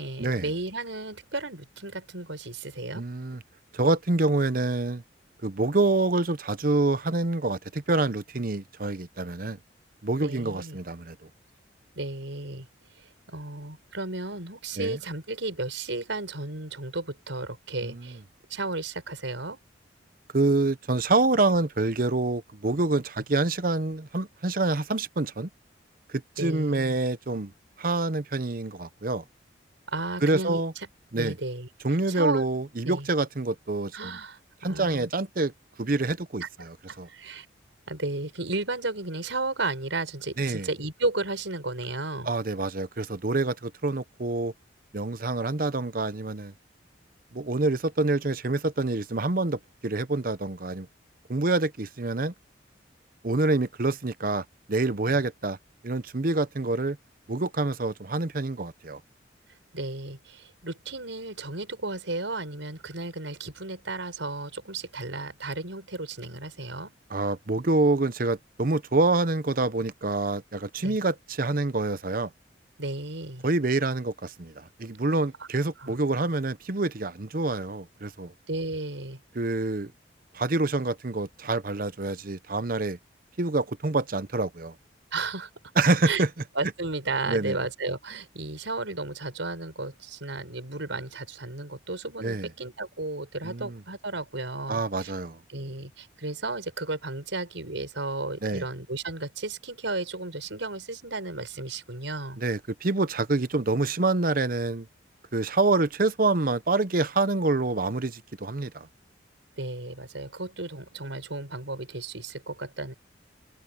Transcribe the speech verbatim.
예. 네. 매일 하는 특별한 루틴 같은 것이 있으세요? 음. 저 같은 경우에는 그 목욕을 좀 자주 하는 것 같아요. 특별한 루틴이 저에게 있다면은 목욕인 것 네. 같습니다 아무래도. 네. 어 그러면 혹시 네. 잠들기 몇 시간 전 정도부터 이렇게 음. 샤워를 시작하세요? 그 저는 샤워랑은 별개로 그 목욕은 자기 한 시간 한 한 시간에 한 삼십 분 전 네. 그쯤에 좀 하는 편인 것 같고요. 아 그냥 이 그래서 차 네 네네. 샤워 종류별로 네. 입욕제 같은 것도 좀 한 장에 아. 잔뜩 구비를 해 두고 있어요. 그래서 아 네. 그 일반적인 그냥 샤워가 아니라 진짜 진짜 네. 입욕을 하시는 거네요. 아 네 맞아요. 그래서 노래 같은 거 틀어 놓고 명상을 한다든가 아니면은 뭐 오늘 있었던 일 중에 재밌었던 일이 있으면 한 번 더 복기를 해 본다든가 아니면 공부해야 될 게 있으면은 '오늘은 이미 글렀으니까 내일 뭐 해야겠다.' 이런 준비 같은 거를 목욕하면서 좀 하는 편인 것 같아요. 네. 루틴을 정해 두고 하세요? 아니면 그날그날 기분에 따라서 쪼끔씩 달라 다른 형태로 진행을 하세요? 아 목욕은 제가 너무 좋아하는 거다 보니까 약간 네. 취미같이 하는 거여서요. 네. 거의 매일 하는 것 같습니다. 이게 물론 계속 아. 목욕을 하면은 피부에 되게 안 좋아요. 그래서 네. 그 바디로션 같은 거 잘 발라 줘야지 다음날에 피부가 고통받지 않더라고요. 맞습니다. 네 네네. 맞아요. 이 샤워를 너무 자주 하는 것이나 이 물을 많이 자주 닿는 것도 수분을 네. 뺏긴다고들 하더 음. 하더라고요. 아 맞아요. 네. 그래서 이제 그걸 방지하기 위해서 네. 이런 로션 같이 스킨케어에 쪼금 더 신경을 쓰신다는 말씀이시군요. 네. 그 피부 자극이 좀 너무 심한 날에는 그 샤워를 최소한만 빠르게 하는 걸로 마무리 짓기도 합니다. 네 맞아요. 그것도 동 정말 좋은 방법이 될 수 있을 것 같다는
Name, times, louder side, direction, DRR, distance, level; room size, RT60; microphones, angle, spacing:
voice 1, 0.0-3.0 10.2-10.8 11.9-12.7 13.3-18.2 18.5-19.6 26.4-27.0 29.9-30.6 31.1-31.7 32.1-32.4 32.8-33.1 33.9-35.1 36.4-37.5 37.9-42.3 55.1-55.2 59.7-66.9 70.8-71.0 72.8-73.4 75.4-75.5 75.8-76.0 78.5-79.2 85.1-85.5 86.0-86.2 86.6-95.1 95.5-102.4 109.6-112.9, right 2 dB, 85° right, 5.7 m, -33 dB
voice 2, 2.9-3.4 3.7-5.0 5.4-9.6 10.0-11.1 14.8-15.0 17.8-18.0 20.3-25.5 26.4-27.5 27.8-29.2 30.2-30.7 31.1-31.3 31.8-34.2 34.6-35.5 35.8-37.1 40.4-40.7 42.3-44.5 44.9-46.5 47.3-50.9 51.3-52.3 53.2-55.6 55.8-57.0 57.3-59.0 67.1-72.3 73.4-78.3 79.3-79.9 80.3-83.0 83.4-84.7 85.8-86.3 87.3-87.6 92.2-92.5 93.4-93.8 94.7-95.4 98.4-98.6 102.4-104.9 105.3-108.9, right 2 dB, 50° right, 0.8 m, -26 dB
open air
head